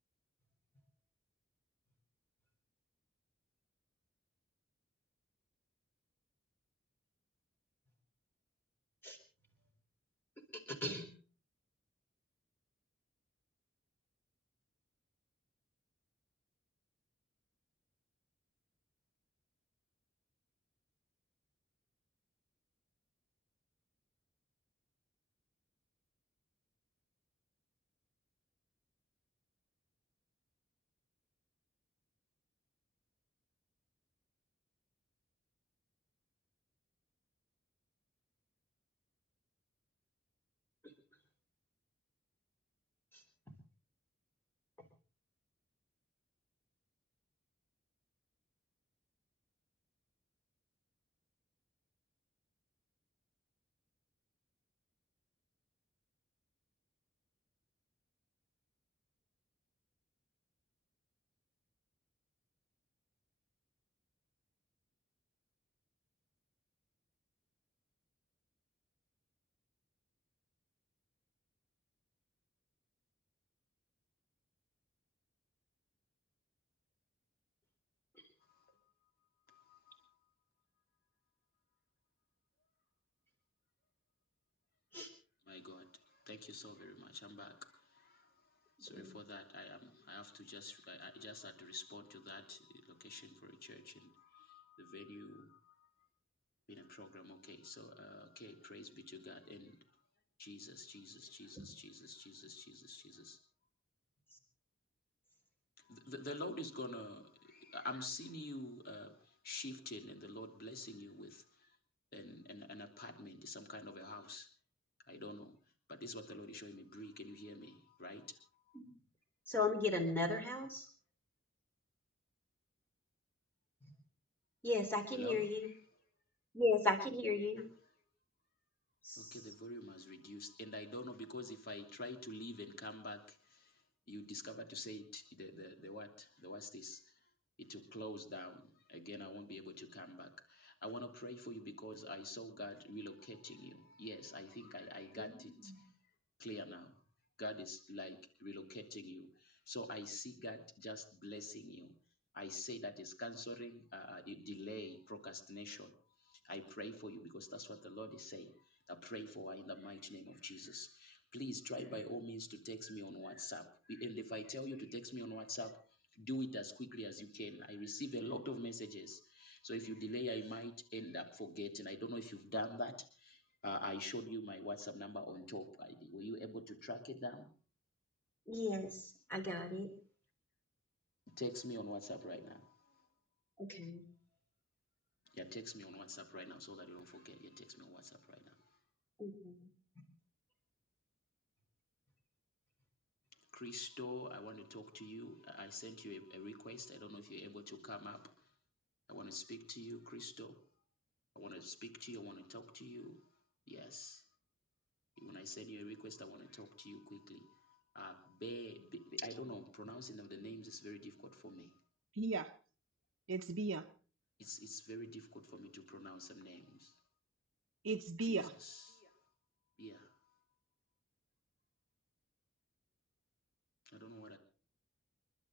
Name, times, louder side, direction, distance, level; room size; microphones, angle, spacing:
voice 1, 10.7-11.1 84.9-85.1 88.9-89.2 101.6-101.7 118.7-118.9 119.5-120.9 124.6-125.7 126.5-127.7 129.0-129.5 145.2-145.8 178.5-179.9 183.6-184.0 189.2-189.7 210.4-210.5, left 2 dB, 10° left, 3.8 m, -37 dB
voice 2, 79.5-80.0 85.5-85.8 86.3-87.5 88.8-92.6 93.0-95.6 96.7-99.7 100.4-103.4 105.9-107.2 107.5-109.1 109.4-111.4 112.1-114.5 115.1-115.5 115.9-117.7 118.0-118.2 125.1-125.4 129.2-133.2 134.1-137.0 137.7-138.6 138.9-140.3 140.6-145.7 146.4-146.9 147.4-149.3 149.7-151.9 152.3-155.9 156.5-158.5 158.9-165.7 166.2-172.9 173.2-173.4 173.6-177.5 181.4-182.7 185.4-188.0 193.5-198.2 199.1-200.5 201.4-203.1 203.7-204.2 205.2-207.4 207.9-211.7 214.4-215.3 215.5-216.9 218.2-219.1 219.8-220.0 223.9-224.4, left 1 dB, 45° left, 3.1 m, -47 dB
voice 3, 212.2-212.5 213.3-213.8 217.8-218.5, right 3 dB, 75° right, 0.9 m, -37 dB
30.0 x 12.0 x 3.8 m
head